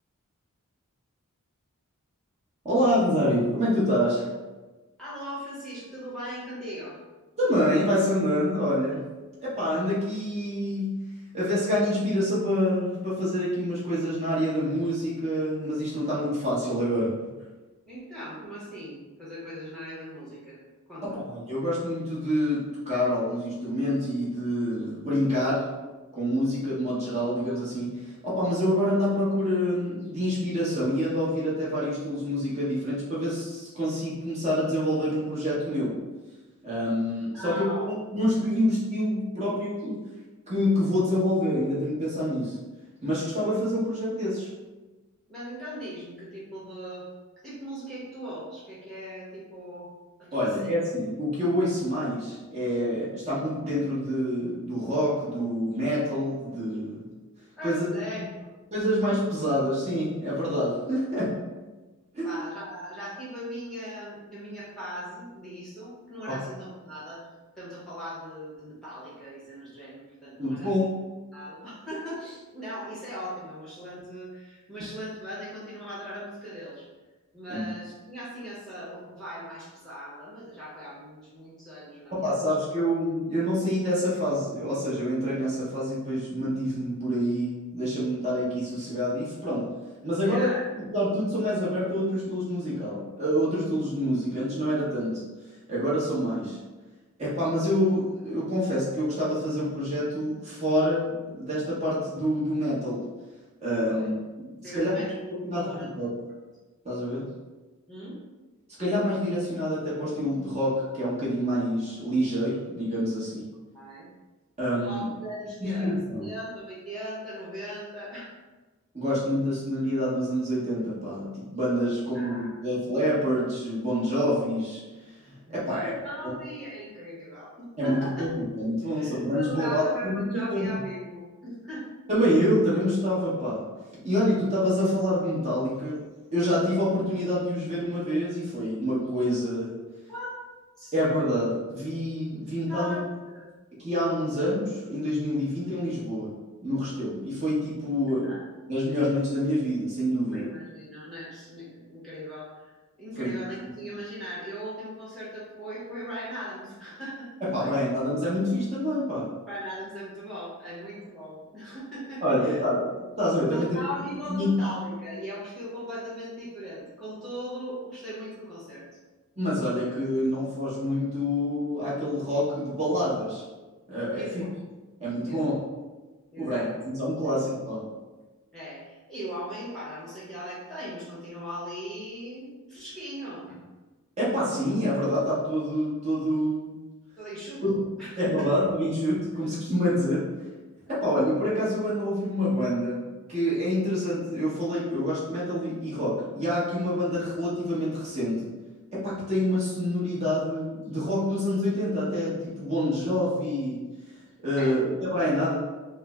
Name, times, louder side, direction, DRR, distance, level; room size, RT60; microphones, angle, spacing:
voice 1, 2.6-4.3 7.4-9.0 9.4-10.9 11.3-17.1 21.0-25.6 26.1-27.9 28.2-36.0 36.6-40.0 40.5-42.6 43.0-44.5 50.3-57.0 57.6-57.9 58.1-58.2 58.7-61.3 62.1-62.4 66.3-66.4 70.4-71.0 77.5-77.7 82.1-89.6 90.0-95.2 95.7-96.6 97.2-103.0 103.6-104.1 104.4-104.9 105.3-106.1 106.8-107.3 108.8-113.5 114.6-115.0 115.6-116.3 118.9-124.8 125.5-125.9 127.8-130.7 132.1-133.6 134.0-136.0 136.3-139.7 140.9-142.9 143.8-146.3 146.6-148.3 148.7-150.5 153.2-153.3 157.4-159.3 162.2-163.7 164.3-164.7 169.4-173.4 173.9-174.4 175.0-175.6 176.4-177.8 184.2-186.8 188.2-190.3 190.9-193.0 193.3-198.5 198.9-203.8 204.4-205.5, equal, 30° right, -8 dB, 0.9 m, -27 dB
voice 2, 5.0-7.0 17.8-20.6 20.9-21.3 37.3-37.9 45.3-47.1 47.4-49.9 50.2-50.7 57.6-58.5 62.2-67.2 67.5-70.7 71.3-76.8 77.3-82.5 90.2-90.6 103.9-104.1 104.6-105.2 105.5-105.9 107.9-108.2 113.7-114.1 114.8-115.9 116.2-118.3 122.1-122.6 125.5-128.3 128.8-131.9 140.1-140.3 140.8-140.9 142.7-143.5 148.2-148.4 150.3-152.7 153.0-157.3 157.6-157.7 159.5-162.6 163.5-169.0 174.1-174.5 175.2-175.5 176.3-176.7 177.2-177.3 178.5-183.6 187.2-188.1 188.4-188.5 204.5-204.8, equal, 5° left, -10 dB, 0.9 m, -39 dB
3.2 x 2.0 x 3.5 m, 1.2 s
head